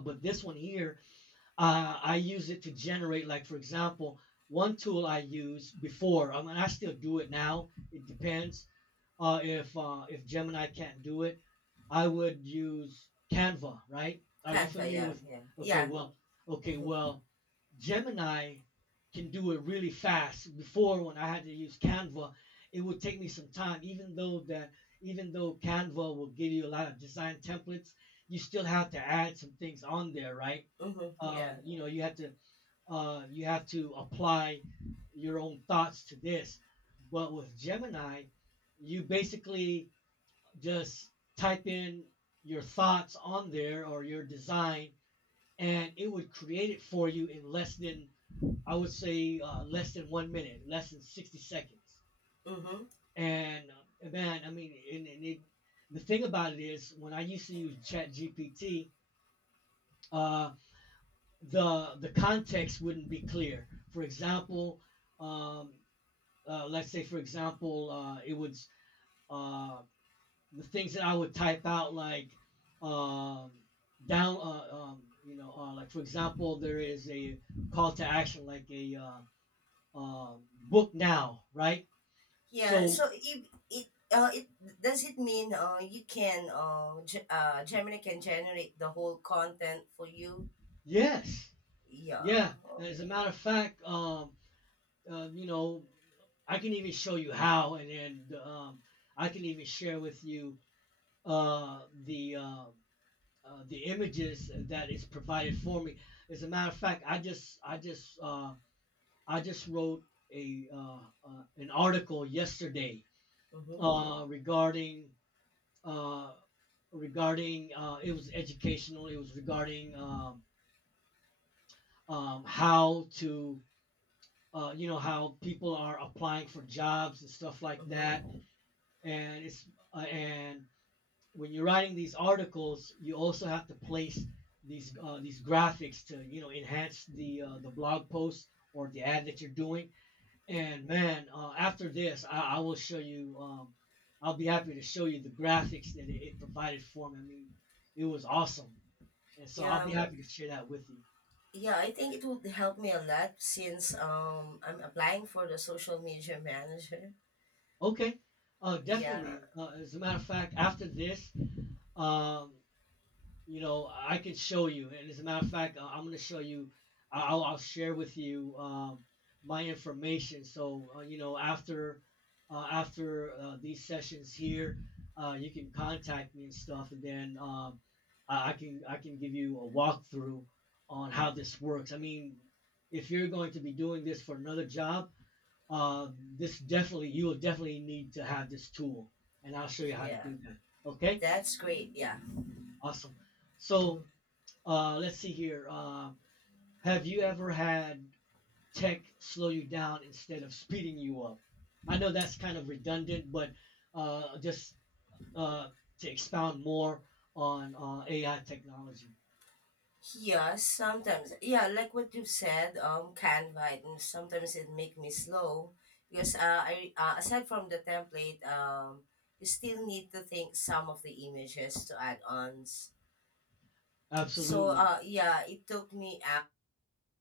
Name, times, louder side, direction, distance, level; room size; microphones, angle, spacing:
voice 1, 0.0-1.3 1.6-4.1 4.5-7.6 7.9-8.6 9.2-11.3 11.9-13.0 13.3-14.1 14.4-15.2 15.6-16.0 16.5-17.2 17.7-18.6 19.1-24.7 25.0-27.8 28.3-30.6 31.2-32.3 32.9-36.6 37.1-38.2 38.8-39.8 40.5-41.1 41.4-42.0 42.4-44.9 45.6-48.1 48.4-51.6 53.2-55.4 55.9-58.8 60.1-60.5 61.4-63.6 63.9-64.7 65.2-65.7 66.5-68.6 69.3-69.8 70.5-72.2 72.8-73.5 74.0-79.2 79.9-81.8 82.6-83.0 90.9-91.5 92.2-92.5 92.8-94.3 95.1-95.8 96.5-98.8 99.2-100.5 101.2-102.7 103.4-108.5 109.3-110.0 110.3-113.0 113.8-115.1 115.8-116.3 116.9-120.4 122.1-123.6 124.5-128.2 129.0-129.6 129.9-130.6 131.3-134.3 134.6-138.4 138.7-139.8 140.5-143.7 144.2-147.5 148.0-148.7 149.4-151.0 157.8-158.1 158.6-161.6 162.0-162.6 163.5-166.6 167.1-169.0 169.4-171.9 172.5-174.8 175.2-177.7 178.3-180.4 180.9-182.4 182.9-185.0 185.7-189.0 189.4-190.5 190.8-191.2 192.8-193.1 193.6-194.0 194.6-196.1 196.8-198.1 198.7-201.3 201.8-203.5 203.9-204.7 205.3-205.7 206.0-207.0 207.4-209.1 224.1-224.8, left 1 dB, 20° left, 0.8 m, -36 dB
voice 2, 14.5-15.9 16.7-16.9 30.8-31.6 52.4-52.8 57.5-57.6 82.5-83.8 84.1-90.4 91.9-92.3 92.7-92.8 113.5-113.8 127.8-128.4 140.5-140.6 149.6-150.0 151.5-157.1 158.9-159.3 189.9-190.3 191.2-192.7 210.0-215.7 216.1-219.0 219.4-222.9 224.4-226.4, left 3 dB, 50° left, 1.4 m, -35 dB
3.2 x 2.7 x 2.4 m
head